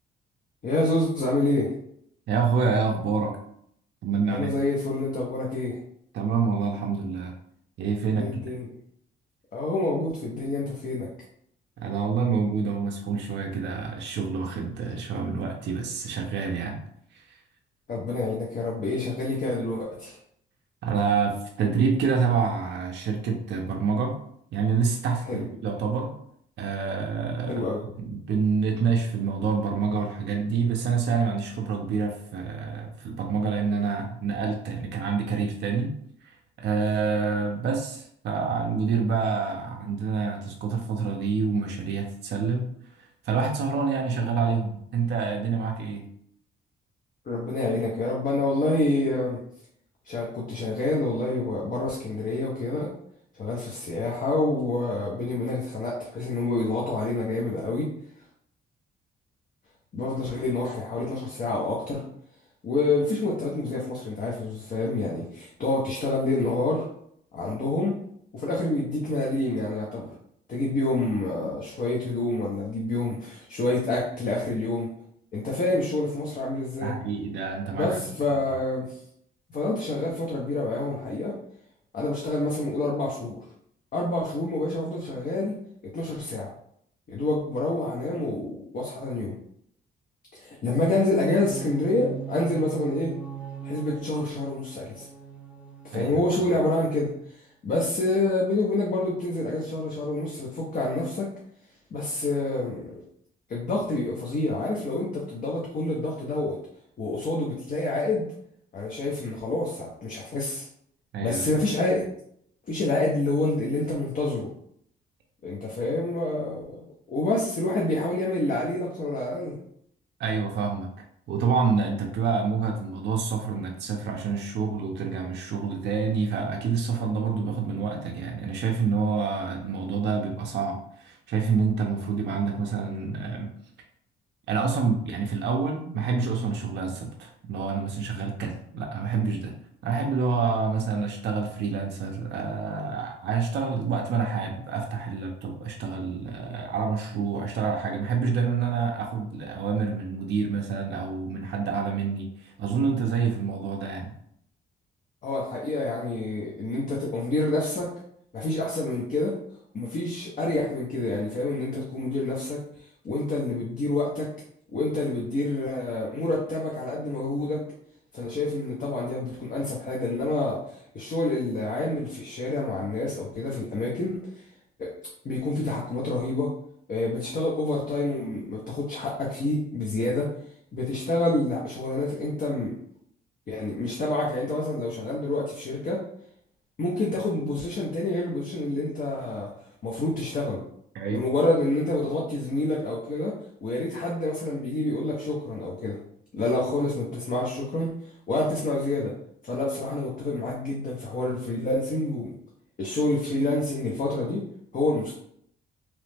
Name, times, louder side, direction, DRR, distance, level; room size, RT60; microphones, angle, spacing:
voice 1, 0.6-1.7 4.3-5.8 8.1-8.8 9.5-11.1 17.9-20.2 25.3-25.4 27.5-27.8 47.3-49.4 50.0-52.9 53.3-57.9 59.9-62.0 62.6-66.9 67.3-67.9 68.3-70.1 70.5-74.9 75.3-76.9 77.7-79.0 79.5-81.3 81.9-83.4 83.9-85.5 85.9-86.5 87.1-89.4 90.3-93.1 93.6-95.1 95.8-101.3 101.9-103.0 103.5-106.6 107.0-108.2 108.7-110.7 111.2-112.1 112.7-114.5 115.4-119.6 155.2-157.9 158.3-159.3 159.7-164.3 164.7-167.6 168.1-174.5 174.8-174.9 175.2-176.5 176.9-180.3 180.7-182.7 183.5-186.0 186.8-189.5 189.8-190.6 191.1-193.4 193.6-196.0 196.3-199.1 199.4-202.3 202.8-204.4 204.7-205.2, left 2 dB, 45° left, -3 dB, 0.7 m, -28 dB
voice 2, 2.3-3.4 4.0-4.5 6.1-7.3 7.8-8.6 11.8-16.8 17.1-17.4 20.8-24.2 24.5-26.1 26.6-27.6 28.0-35.9 36.2-42.7 43.0-46.1 76.8-78.0 95.9-96.1 111.1-111.6 120.2-120.9 121.3-133.5 134.5-139.5 139.8-154.1 190.9-191.2, right 5 dB, 60° right, 1 dB, 0.5 m, -27 dB
sound 1, 91.3-97.2, right 7 dB, 5° right, 0.5 m, -40 dB
3.0 x 2.0 x 3.2 m, 0.69 s
cardioid pair, 90°, 20 cm